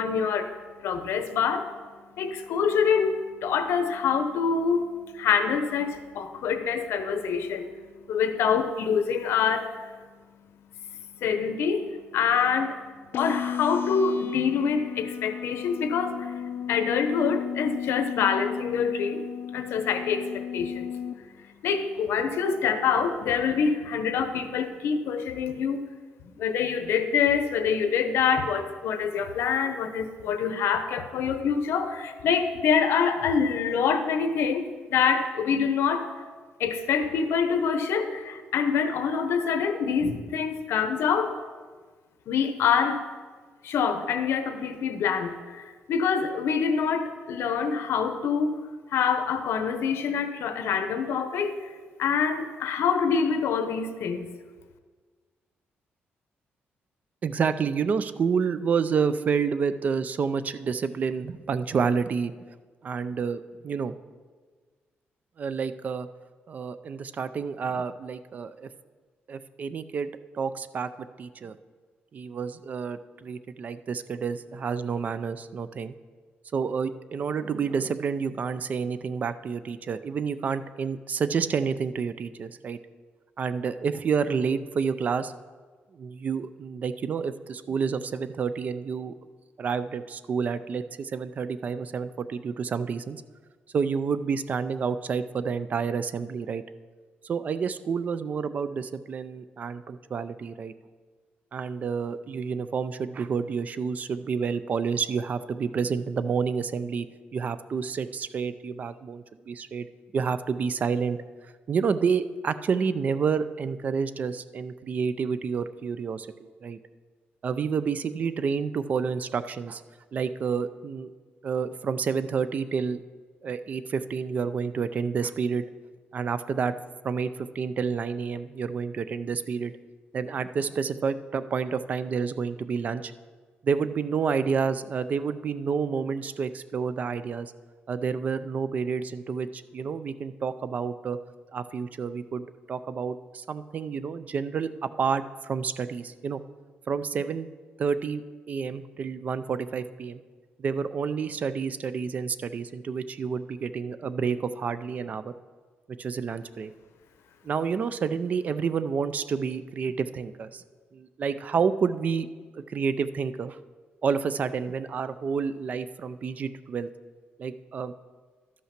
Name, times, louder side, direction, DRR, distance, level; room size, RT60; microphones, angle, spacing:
voice 1, 0.0-1.7 2.2-7.7 8.1-10.0 10.9-12.8 13.1-19.3 19.5-25.8 26.3-36.1 36.6-41.3 42.3-43.1 43.6-48.6 48.9-51.6 52.0-54.3, left 6 dB, 80° left, 8 dB, 0.9 m, -26 dB
sound 1, 13.1-21.1, left 8 dB, 55° left, 0.5 m, -34 dB
voice 2, 57.2-62.3 62.8-64.0 65.4-66.1 66.5-68.7 69.3-70.9 71.2-71.6 72.1-75.9 76.5-82.8 83.4-85.3 85.9-89.1 89.6-93.2 93.7-96.6 97.2-100.7 101.5-107.1 107.3-109.9 110.1-111.2 111.7-116.3 116.6-116.8 117.4-119.8 120.1-121.1 121.4-123.0 123.4-125.7 126.1-126.7 127.0-129.7 130.1-133.1 133.6-137.5 137.9-141.2 141.5-146.4 146.9-147.5 147.8-148.2 148.5-150.2 150.6-155.3 156.0-156.7 157.4-160.6 160.9-162.3 162.6-163.6 164.0-166.9 167.4-167.9, right 6 dB, 40° right, 13 dB, 0.4 m, -29 dB
12.5 x 5.6 x 5.8 m, 1.5 s
cardioid pair, 155°, 4 cm